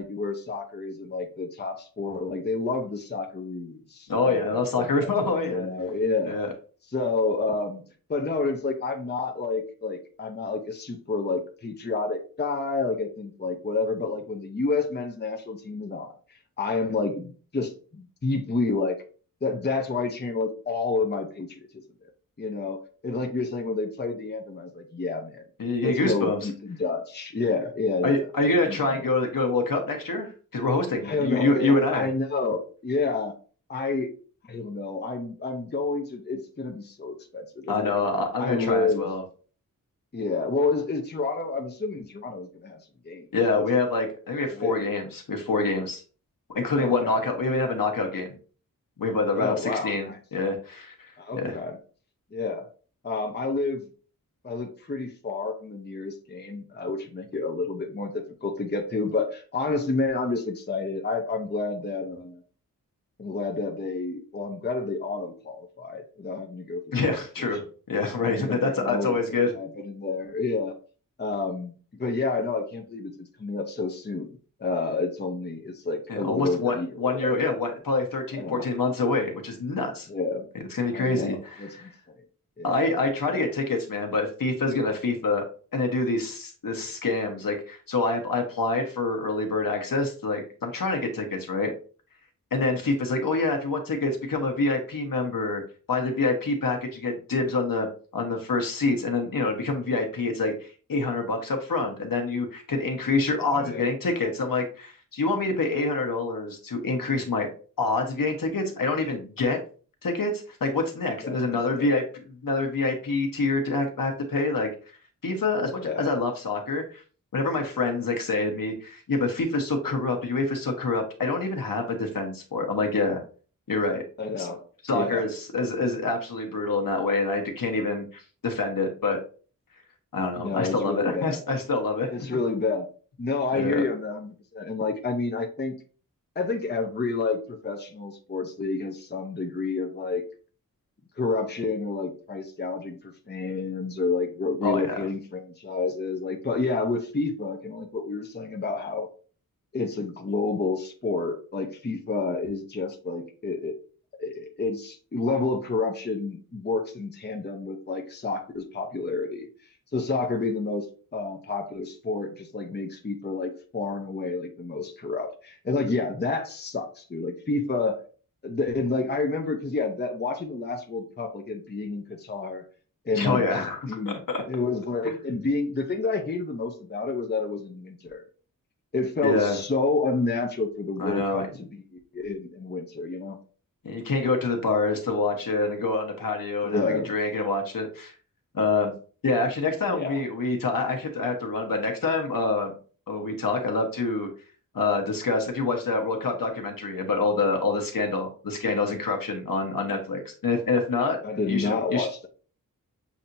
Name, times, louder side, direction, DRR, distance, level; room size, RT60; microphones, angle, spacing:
voice 1, 0.0-6.4 6.9-7.8 8.1-16.1 16.6-19.0 19.4-21.8 22.4-25.5 25.8-28.3 28.6-29.0 31.0-33.3 33.7-34.1 34.5-37.9 38.4-39.1 40.1-43.3 43.6-43.7 44.5-44.8 46.7-47.3 49.3-50.2 51.2-51.8 52.3-52.7 53.0-53.9 54.4-62.4 63.2-67.5 68.2-70.7 71.2-71.7 72.0-77.4 78.3-78.7 80.1-80.5 80.9-81.9 82.6-82.8 83.3-83.4 103.5-103.9 111.2-111.4 111.7-111.9 115.7-116.1 124.2-125.2 130.4-131.4 132.1-132.9 133.2-135.8 136.4-140.3 141.2-149.1 149.7-153.8 154.2-159.5 159.9-168.0 168.4-172.6 173.0-174.2 174.5-178.2 178.9-181.8 182.1-183.4 186.6-187.1 189.9-190.2 201.2-202.3, left 3 dB, 30° left, 3 dB, 0.7 m, -29 dB
voice 2, 4.1-5.7 6.2-6.5 25.6-26.4 28.0-32.1 37.7-39.2 43.3-46.0 46.5-48.4 49.0-51.6 66.9-69.5 76.1-80.1 80.7-81.8 82.6-85.5 85.7-91.7 92.5-95.6 95.9-97.9 98.1-107.5 107.8-109.6 110.0-110.3 110.6-112.0 112.4-114.7 115.2-117.0 117.3-123.2 123.7-124.0 124.4-124.5 124.8-129.2 130.1-132.1 133.5-133.8 144.6-145.0 173.1-174.4 179.2-179.6 181.0-181.5 183.8-188.1 188.5-188.9 189.2-192.8 193.1-194.3 194.7-201.2 201.5-202.1, left 3 dB, 75° left, 3 dB, 1.1 m, -26 dB
7.1 x 2.8 x 2.6 m, 0.38 s
wide cardioid pair, 95°, 34 cm